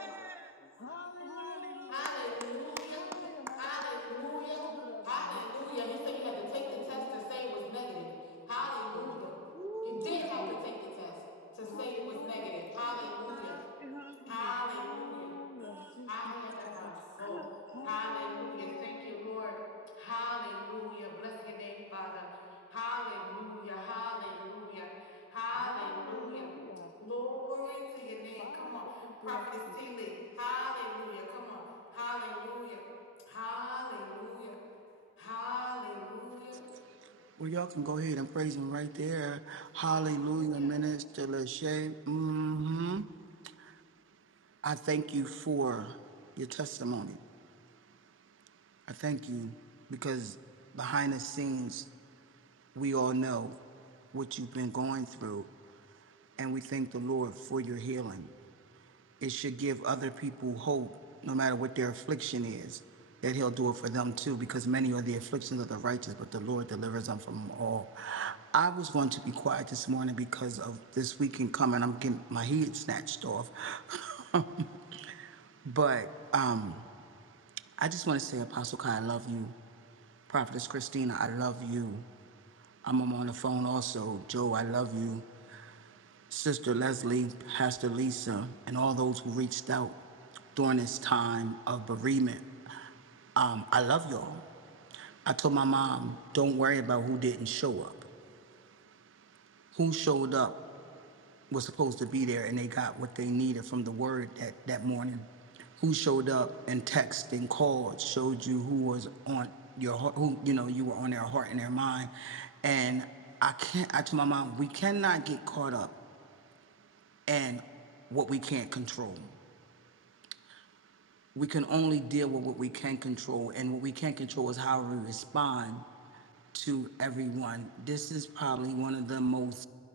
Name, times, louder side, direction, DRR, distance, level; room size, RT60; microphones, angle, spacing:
voice 1, 0.0-2.1 2.5-2.7 4.7-4.9 9.5-10.5 11.7-11.9 12.8-14.4 15.6-16.1 16.6-16.9 17.2-18.0, right 1 dB, 10° right, 6 dB, 0.8 m, -46 dB
voice 2, 0.8-2.4 2.9-4.1 4.6-5.6 6.4-7.3 8.5-9.2 9.9-10.6 11.6-12.6 14.2-16.9 17.7-19.3 25.6-26.9 28.4-29.8, left 3 dB, 60° left, 7 dB, 0.8 m, -46 dB
voice 3, 1.9-3.0 3.6-4.6 5.0-9.3 9.8-11.2 11.5-13.6 14.3-15.4 16.1-17.4 17.8-19.6 20.0-26.5 27.0-28.8 29.2-31.6 31.9-32.8 33.3-34.6 35.2-36.6 39.8-40.7, left 2 dB, 80° left, -1 dB, 5.3 m, -39 dB
voice 4, 37.4-43.1 43.6-43.7 44.6-46.0 46.4-47.2 48.9-49.5 49.9-50.4 50.7-51.9 52.8-53.6 54.1-55.5 56.4-58.3 59.2-60.9 61.2-62.8 63.2-76.9 77.8-79.5 80.3-82.0 82.8-90.0 90.3-94.5 94.9-97.9 99.7-100.6 101.5-105.3 105.5-113.1 113.4-115.9 117.3-117.6 118.1-119.4 120.5-120.6 121.4-125.8 126.1-126.2 126.5-129.7, right 4 dB, 75° right, 15 dB, 0.5 m, -32 dB
22.5 x 21.0 x 5.8 m, 2.7 s
head